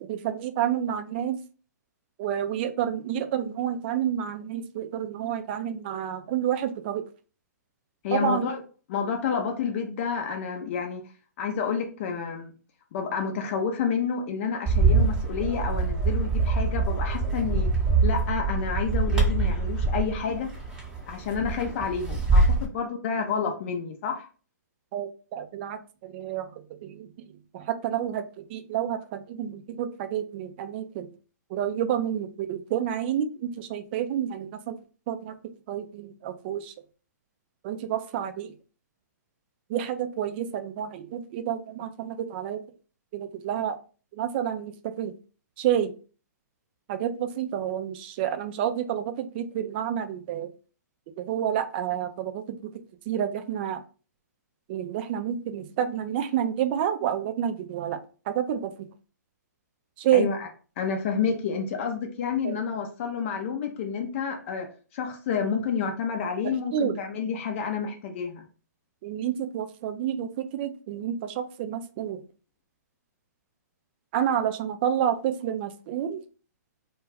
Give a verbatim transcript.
بيخليه يتعامل مع الناس و- ويقدر يقدر ان هو يتعامل مع الناس ويقدر ان هو يتعامل مع كل واحد بطريقته. هي طبعا موضوع موضوع طلبات البيت ده، انا يعني عايزه اقول لك ببقى متخوفه منه ان انا اشيله مسؤوليه او انزله يجيب حاجه. ببقى حاسه اني لا، انا عايزه ولادي ما يعملوش اي حاجه عشان انا خايفه عليهم. اعتقد برضو ده غلط مني، صح؟ لا بالعكس، آه، حتى لو هتجيبي لو هتخليهم يجيبوا الحاجات من أماكن قريبة منك وقدام عينك أنت شايفاهم، يعني مثلا تقعد معاكي في طيبك أو في وشك وأنت باصة عليه، دي حاجة كويسة إن هو هيقول إيه ده ماما اعتمدت عليا كده، أجيب لها مثلا يستفيد شاي، حاجات بسيطة. هو مش أنا مش قصدي طلبات البيت بالمعنى ال- اللي هو لأ، طلبات البيت الكتيرة دي إحنا اللي احنا ممكن نستغنى ان احنا نجيبها واولادنا يجيبوها، لا، الحاجات البسيطه شيء. ايوه، انا فهماكي. انت قصدك يعني ان انا اوصل له معلومه ان انت آه، شخص ممكن يعتمد عليه، ممكن مسؤول، تعمل لي حاجه انا محتاجاها. ان انت توصلي له فكره ان انت شخص مسؤول. انا علشان اطلع طفل مسؤول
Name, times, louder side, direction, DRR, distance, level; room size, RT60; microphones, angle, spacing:
voice 1, 0.0-1.4 2.2-7.0 8.1-8.5 24.9-26.5 26.8-27.3 27.5-28.2 28.5-31.1 31.5-34.8 35.1-35.4 35.7-36.7 37.6-38.5 39.7-42.6 43.1-43.8 44.1-45.1 45.6-45.9 46.9-50.5 51.2-52.7 53.1-53.8 54.7-58.0 58.3-58.9 60.0-60.3 62.4-62.6 66.7-67.0 69.0-72.2 74.1-76.2, right 10 dB, 35° right, 8 dB, 0.3 m, -29 dB
voice 2, 8.0-8.6 8.9-11.1 11.4-12.5 12.9-17.7 18.0-20.5 21.1-24.3 60.1-60.5 60.8-68.4, left 6 dB, 45° left, 4 dB, 0.5 m, -29 dB
Bird, 14.7-22.6, right 3 dB, 10° right, 0.8 m, -24 dB
2.3 x 2.2 x 3.3 m, 0.37 s
hypercardioid pair, 130°, 10 cm